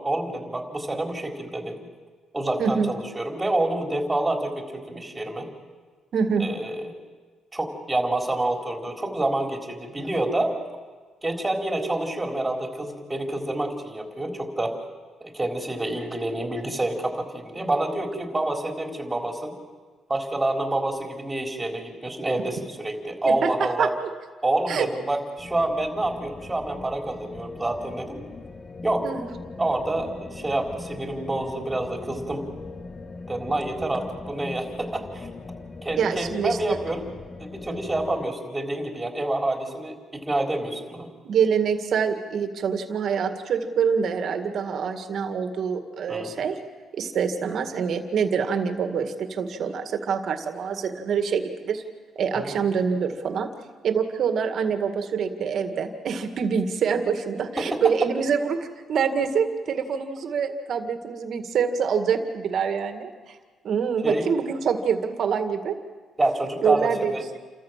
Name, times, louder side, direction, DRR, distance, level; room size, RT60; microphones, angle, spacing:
voice 1, 0.0-1.8 2.3-5.5 6.4-6.9 7.5-10.6 11.2-14.7 15.2-19.5 20.1-23.9 24.4-28.2 28.8-29.1 29.6-32.5 33.3-35.3 35.8-37.0 37.4-41.1 46.1-46.4 52.3-52.5 57.6-57.8 64.0-64.3 66.2-67.2, right 2 dB, 15° right, 2 dB, 3.9 m, -27 dB
voice 2, 2.6-2.9 6.1-6.5 23.3-23.9 24.7-24.9 29.0-29.3 36.0-36.8 41.2-46.6 46.9-51.8 52.2-53.5 53.8-58.6 58.9-63.4 63.6-65.8 66.6-67.4, right 6 dB, 65° right, 6 dB, 2.1 m, -25 dB
sound 1, 25.4-38.3, left 3 dB, 30° left, 1.2 m, -40 dB
29.0 x 14.0 x 7.5 m, 1.4 s
cardioid pair, 90°, 0 cm